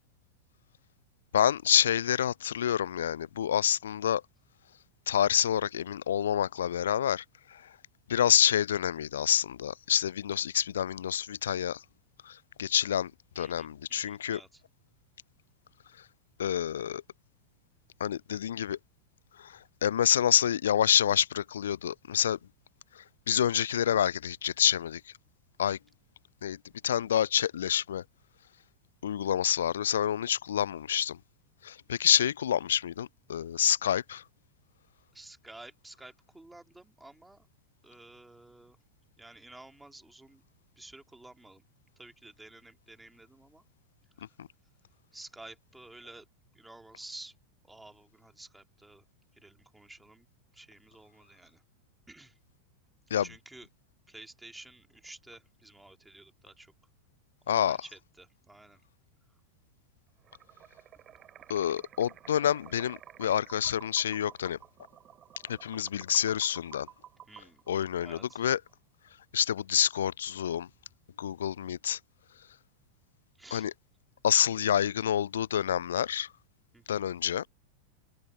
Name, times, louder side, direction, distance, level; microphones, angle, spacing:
voice 1, 1.3-4.2 5.1-7.2 7.5-7.6 8.1-11.8 12.2-13.1 13.4-14.4 16.4-17.0 18.0-18.8 19.4-22.4 23.0-25.0 25.6-25.8 26.4-26.6 26.8-28.0 29.0-31.2 31.6-34.2 44.4-44.5 53.1-53.3 57.5-57.8 61.5-64.6 65.4-66.9 67.7-68.6 69.3-70.7 71.2-72.0 73.5-73.7 74.2-76.3 76.9-77.5, left 9 dB, 65° left, 0.5 m, -28 dB
voice 2, 13.3-14.6 35.1-37.5 37.8-38.8 39.2-40.4 40.8-41.6 42.0-43.6 45.1-46.2 46.5-47.3 47.6-49.0 49.4-50.3 50.5-51.6 52.1-52.4 53.2-53.7 54.1-56.7 57.4-58.8 67.3-67.6 68.0-68.4 73.4-73.7 76.7-77.0, right 2 dB, 5° right, 3.2 m, -51 dB
sound 1, 60.2-68.7, right 11 dB, 30° right, 5.3 m, -53 dB
figure-of-eight pair, 90°, 0 cm